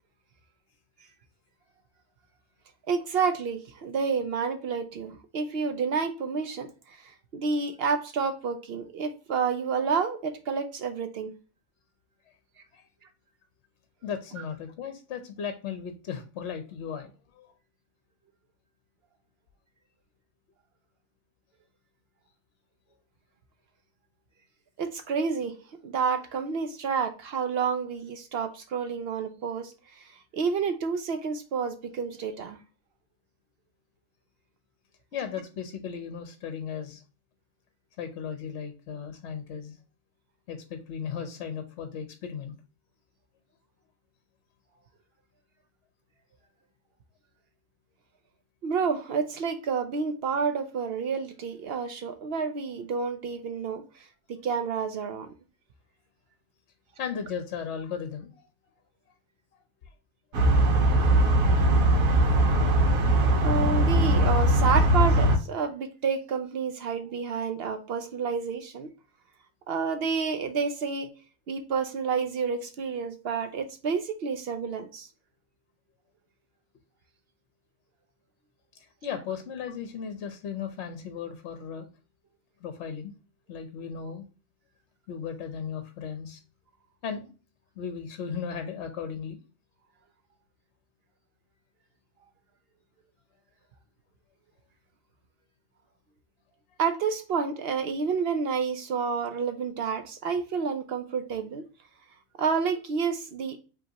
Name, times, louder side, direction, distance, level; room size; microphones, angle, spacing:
voice 1, 2.9-11.3 24.8-25.5 25.8-32.6 48.6-53.8 54.3-55.3 63.4-68.9 69.7-71.1 71.5-75.1 96.8-101.6 102.4-103.6, right 5 dB, 60° right, 0.7 m, -29 dB
voice 2, 14.0-17.5 35.1-37.0 38.0-39.7 40.5-42.5 57.0-58.3 79.0-81.9 82.6-83.1 83.5-84.2 85.1-86.4 87.0-87.3 87.8-89.4, left 7 dB, 60° left, 0.9 m, -36 dB
sound 1, 60.3-65.4, right 1 dB, 85° right, 1.2 m, -21 dB
5.2 x 2.9 x 2.7 m
omnidirectional pair, 1.4 m